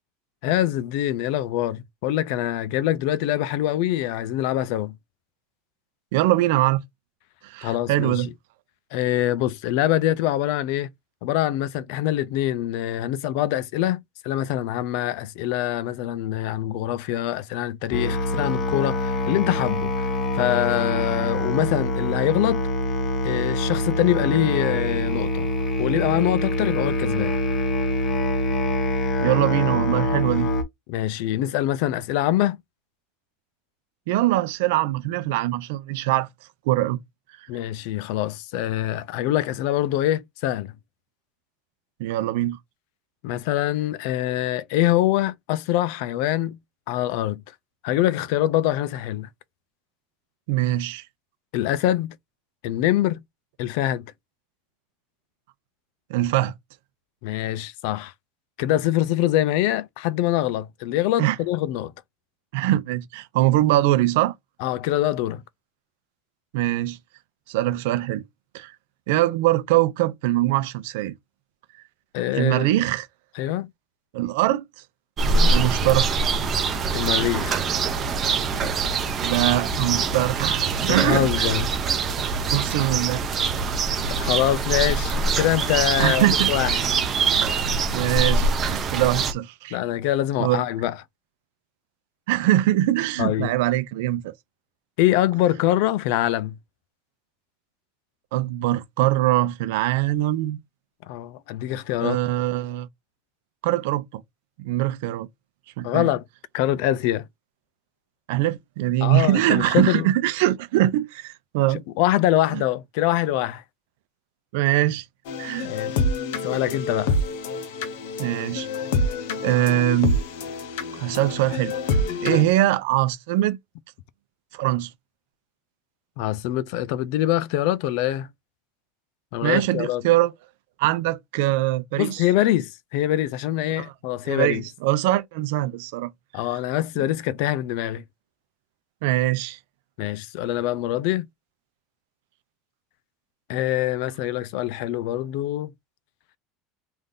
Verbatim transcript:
يا عز الدين، ايه الاخبار؟ بقول لك انا جايب لك دلوقتي لعبه حلوه قوي، عايزين نلعبها سوا. يلا بينا يا معلم. خلاص حلو ده. ماشي. آه بص، اللعبه دي هتبقى عباره عن ايه؟ عباره عن مثلا احنا الاثنين آه هنسال بعض اسئله اسئله مثلا عامه، اسئله مثلا آه، عن الجغرافيا، اسئله عن التاريخ، اسئله عن الكوره، اللي انت حابه. ف ومثلا اللي هيغلط آه الشخص التاني يبقى ليه آه نقطه، واللي يبقى معاه نقط اكتر يبقى هو الكسبان. يلا بينا والله، حلوة دي. ماشي، نسال مثلا اسئله عامه. يلا أسئلة عامة، خلينا في العام عشان مش عارف في الكورة أوي. ماشي خلاص، آه هجيب لك اسئله برضو ايه سهله. يلا بينا. مثلا آه، ايه هو اسرع حيوان على الارض؟ هجيب لك اختيارات برضه عشان اسهل لك. ماشي. الاسد، النمر، الفهد. الفهد. ماشي صح. كده صفر صفر زي ما هي، لحد ما انا اغلط، اللي يغلط التاني ياخد نقطة. ماشي. هو المفروض بقى دوري صح؟ اه كده بقى دورك. ماشي. أسألك سؤال حلو. إيه أكبر كوكب في المجموعة الشمسية؟ آه. المريخ، ايوه. الأرض، المشتري. المريخ. لا، المشتري. بتهزر. أقسم بالله. خلاص ماشي كده انت واحد. ماشي. كده واحد صفر. لا انا كده لازم دور. اوقعك بقى. لا طيب، عيب عليك، أنا جامد فشخ. ايه اكبر قارة في العالم؟ أكبر قارة في العالم. اه اديك اختيارات. آه... قارة أوروبا. من غير اختيارات. مش محتاج. غلط، قارة اسيا. أحلف يا ديني. اه انت مش شاطر. ش- آه، واحدة لواحدة اهو، كده واحد واحد. ماشي. ماشي، سؤالك انت بقى. ماشي. آم، هسألك سؤال حلو. إيه هي عاصمة فرنسا؟ عاصمة ف... طب اديني بقى اختيارات ولا ايه؟ ولا من غير ماشي، أديك اختيارات؟ اختيارات. عندك آه، بص هي باريس. باريس، هي باريس عشان ايه، آه، خلاص هي هي باريس. باريس. هو سؤال كان سهل الصراحة. اه انا بس باريس كانت تايهة من دماغي. ماشي. ماشي، السؤال انا بقى المرة دي. آه مثلا اجيب لك سؤال حلو برضو.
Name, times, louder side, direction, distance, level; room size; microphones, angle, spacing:
voice 1, 0.4-5.0 7.6-8.3 8.9-10.9 11.2-22.6 23.2-25.5 25.8-27.4 30.9-32.6 37.5-40.7 43.2-46.6 46.9-47.4 47.8-49.3 51.5-52.2 52.6-53.2 53.6-54.1 57.2-58.1 58.6-61.9 64.6-65.4 72.1-72.7 73.4-73.7 75.2-75.6 76.9-77.7 80.8-81.7 84.1-86.9 89.7-91.0 93.2-93.5 95.0-96.6 101.1-102.2 105.8-106.2 106.5-107.3 109.0-110.1 111.7-113.6 115.6-116.0 116.4-117.2 122.3-122.5 126.2-128.3 129.3-130.0 132.0-134.6 136.3-138.0 140.0-141.3 143.5-145.7, left 13 dB, 65° left, 0.4 m, -24 dB
voice 2, 6.1-6.8 7.4-8.3 29.2-30.5 34.1-36.3 36.7-37.0 42.0-42.6 50.5-51.0 56.1-56.5 61.2-61.4 62.5-64.3 66.5-67.0 67.5-68.2 68.5-68.7 69.1-71.1 72.3-73.1 74.1-74.6 75.5-76.1 79.2-81.5 82.5-83.2 86.0-86.5 87.9-89.8 90.4-90.6 92.3-94.3 98.3-100.6 102.0-102.9 103.6-104.2 104.6-105.3 105.8-106.1 108.3-111.8 112.5-112.6 114.5-115.0 115.4-115.7 118.2-118.7 119.4-120.2 120.9-121.7 122.2-123.6 124.5-124.9 129.4-130.3 130.8-132.2 133.8-133.9 134.3-136.1 139.0-139.6, right 15 dB, 80° right, 0.6 m, -22 dB
Musical instrument, 17.9-30.6, left 1 dB, 30° left, 0.8 m, -25 dB
sound 1, 75.2-89.3, right 4 dB, 25° right, 0.7 m, -24 dB
Cute Happy Background Music, 115.3-122.4, left 2 dB, 85° left, 0.8 m, -27 dB
3.5 x 2.5 x 3.8 m
cardioid pair, 165°, 0 cm